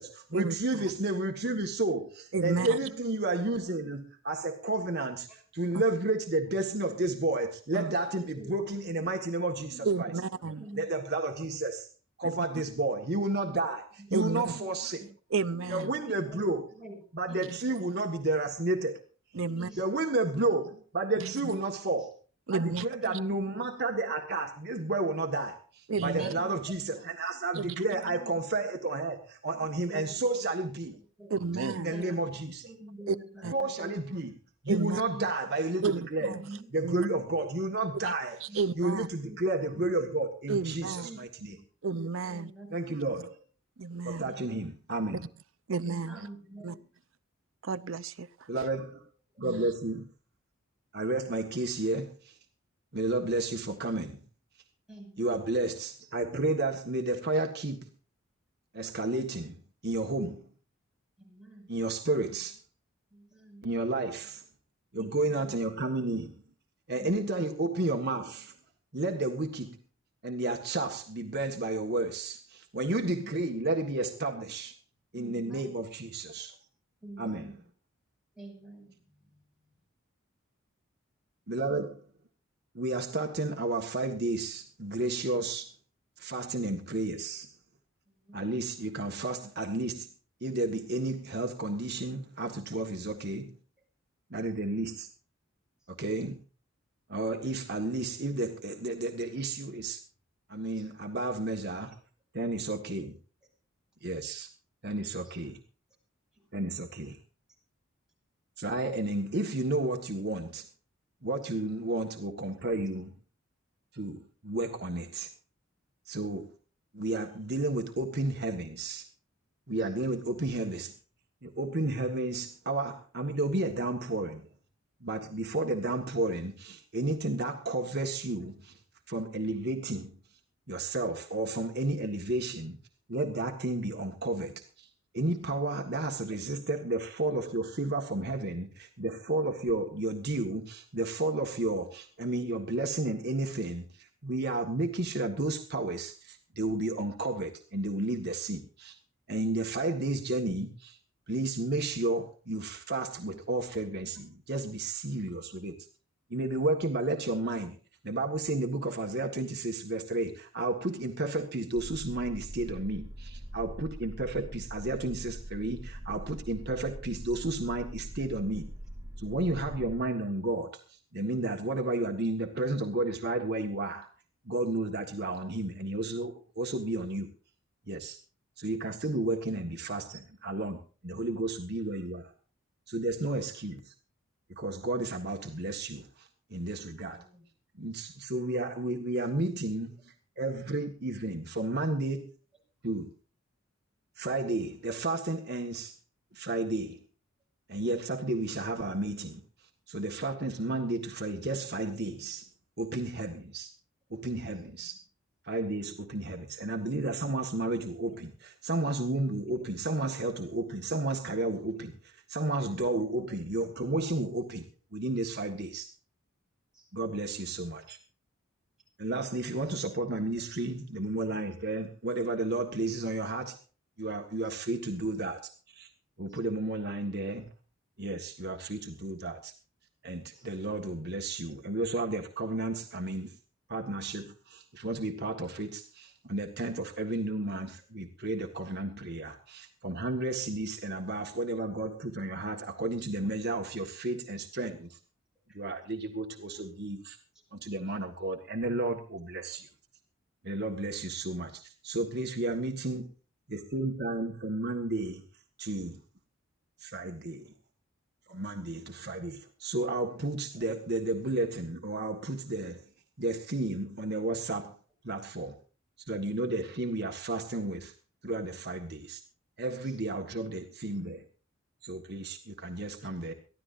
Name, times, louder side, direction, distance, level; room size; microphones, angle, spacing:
voice 1, 0.0-10.1 10.8-11.9 12.2-15.0 15.7-16.7 17.1-19.0 19.8-22.1 22.5-31.0 31.8-32.7 33.5-34.3 34.6-36.3 36.7-41.5 42.7-43.4 44.0-45.2 48.5-49.0 49.4-50.1 50.9-52.3 52.9-54.2 55.2-57.9 58.7-59.6 59.8-60.5 61.7-62.6 63.6-64.4 64.9-66.4 66.9-68.5 68.9-69.8 70.2-74.7 75.1-76.5 77.2-77.5 81.5-82.0 82.7-85.7 86.2-87.5 88.3-90.1 90.4-93.6 94.3-95.1 95.9-96.4 97.1-100.0 100.5-102.0 102.3-103.2 104.0-104.5 104.8-105.6 106.5-107.2 108.6-110.6 111.2-113.2 113.9-115.3 116.1-116.5 116.9-119.1 119.7-120.9 121.4-124.5 125.0-128.7 129.1-130.2 130.7-132.8 133.1-134.9 135.1-149.0 149.3-151.0 151.3-155.7 156.3-157.8 158.0-168.7 169.2-170.8 171.1-174.1 174.4-177.3 177.9-178.2 178.6-182.3 182.9-183.9 184.5-187.2 187.8-192.3 192.8-193.1 194.2-195.9 196.3-197.0 197.7-199.4 199.9-202.5 202.8-203.7 204.1-205.0 205.4-214.7 214.9-215.9 216.9-218.0 219.0-223.6 224.0-225.9 226.2-227.5 228.0-229.5 230.0-233.3 233.7-245.0 245.5-247.2 247.5-249.7 250.4-253.0 253.5-255.2 255.6-256.0 256.8-257.5 258.3-262.8 263.2-264.7 265.0-265.6 266.1-267.9 268.2-269.2 269.6-271.2 271.8-273.3, right 2 dB, 55° right, 1.6 m, -32 dB
voice 2, 0.9-1.2 2.7-3.4 8.0-8.5 9.6-10.9 14.0-14.1 14.5-15.1 15.5-17.7 19.4-19.8 23.0-23.5 26.2-26.9 27.8-28.3 29.5-30.7 31.0-31.3 31.8-32.4 32.6-33.9 35.0-35.3 36.2-37.1 38.5-38.6 39.2-39.4 39.7-39.8 41.0-41.6 42.3-42.7 44.3-44.7 46.1-46.9 54.9-55.5 61.2-61.8 63.1-63.7 65.0-65.6 66.9-67.4 72.9-73.3 75.1-75.8 77.0-77.7 78.3-79.0 88.1-88.5 100.8-100.9 101.9-102.0 105.2-105.3 106.4-106.5 119.8-119.9 135.3-135.6 179.0-179.1 187.1-187.5 204.8-204.9 212.6-213.0 216.7-216.9 226.3-226.4 230.3-230.5 231.4-231.6 245.5-245.6 260.5-260.6 269.8-270.0, right 1 dB, 5° right, 6.1 m, -48 dB
voice 3, 2.3-2.8 5.7-5.8 7.7-7.9 9.8-10.6 12.2-12.3 14.1-14.5 15.3-15.9 17.4-17.6 19.3-19.7 21.2-21.5 22.5-22.9 25.9-26.3 27.5-27.8 31.3-31.9 33.1-33.2 33.4-33.5 34.7-35.0 35.8-36.4 36.8-37.1 38.0-38.1 38.4-39.1 40.5-41.1 41.8-42.5 43.8-44.3 45.7-46.3 46.6-46.7 47.6-48.3 49.4-49.7, right 4 dB, 70° right, 0.6 m, -31 dB
sound 1, 161.8-170.0, equal, 20° right, 0.8 m, -42 dB
23.0 x 14.5 x 2.6 m
head